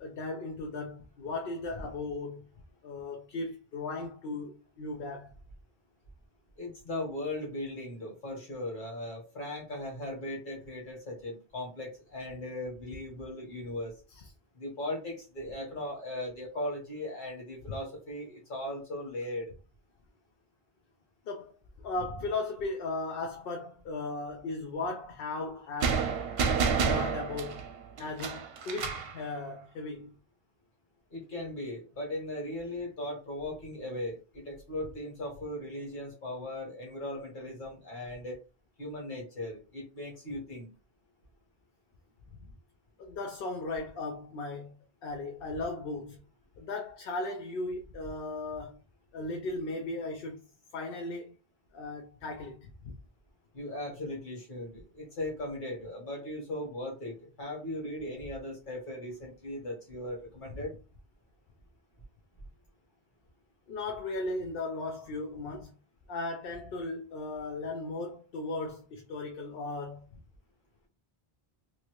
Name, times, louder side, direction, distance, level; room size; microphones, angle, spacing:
voice 1, 0.0-2.4 2.8-5.3 14.1-14.3 21.3-21.5 21.8-26.1 26.8-27.6 28.0-30.1 43.0-44.7 45.0-46.2 46.6-48.8 49.1-50.4 50.7-51.3 51.7-52.9 63.7-65.7 66.1-70.0, left 2 dB, 65° left, 0.7 m, -37 dB
voice 2, 6.6-13.9 14.5-19.5 31.1-38.4 38.8-40.7 53.5-60.7, left 1 dB, 50° left, 1.4 m, -38 dB
sound 1, 25.8-29.1, right 6 dB, 75° right, 0.8 m, -29 dB
3.0 x 2.6 x 3.0 m
omnidirectional pair, 1.0 m